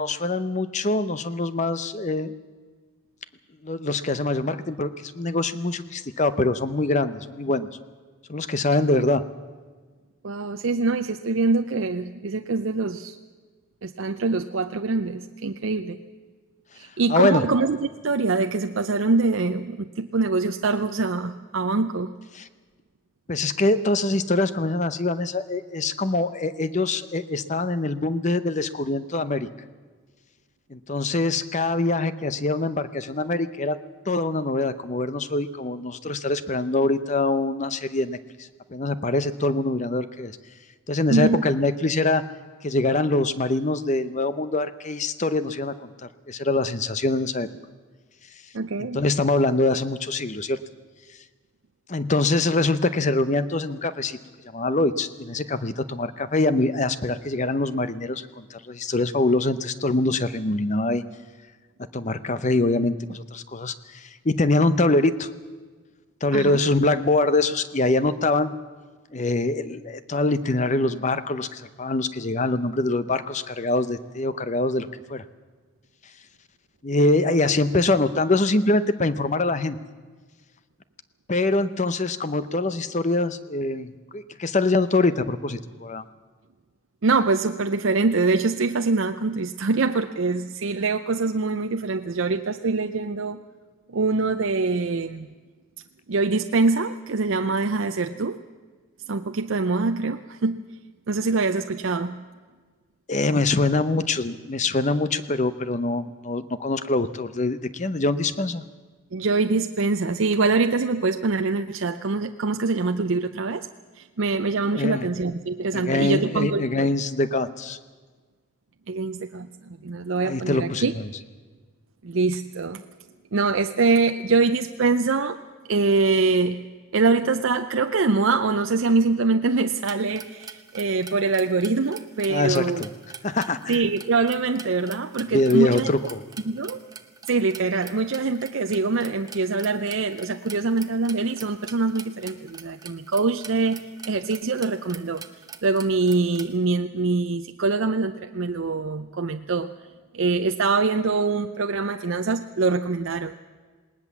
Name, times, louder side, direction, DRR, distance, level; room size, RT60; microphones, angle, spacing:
voice 1, 0.0-2.3 3.6-7.7 8.3-9.2 17.1-17.5 22.3-22.5 23.3-29.5 30.7-33.8 34.1-40.3 40.9-42.2 42.6-45.7 46.0-47.5 48.9-50.6 51.9-54.2 54.5-61.0 61.9-65.3 66.2-68.5 69.1-75.2 76.8-79.8 81.3-86.0 103.1-108.6 114.7-115.1 115.7-117.8 120.2-121.0 132.3-132.9 133.2-133.8 135.3-136.2, left 2 dB, 35° left, 13 dB, 0.7 m, -24 dB
voice 2, 10.2-13.2 13.8-16.0 16.8-22.1 41.1-41.4 48.5-49.0 66.3-66.6 87.0-93.4 93.9-95.3 96.1-98.4 99.1-100.6 101.1-102.2 109.1-113.7 114.0-116.9 118.9-120.9 122.0-122.8 123.3-125.4 125.7-126.6 126.9-132.8 133.7-135.9 136.5-136.8 137.3-145.2 145.6-149.7 150.1-153.4, right 3 dB, 65° right, 7 dB, 0.6 m, -24 dB
sound 1, 129.8-146.5, right 6 dB, 15° right, 0.8 m, -43 dB
19.5 x 18.5 x 7.2 m, 1.4 s
head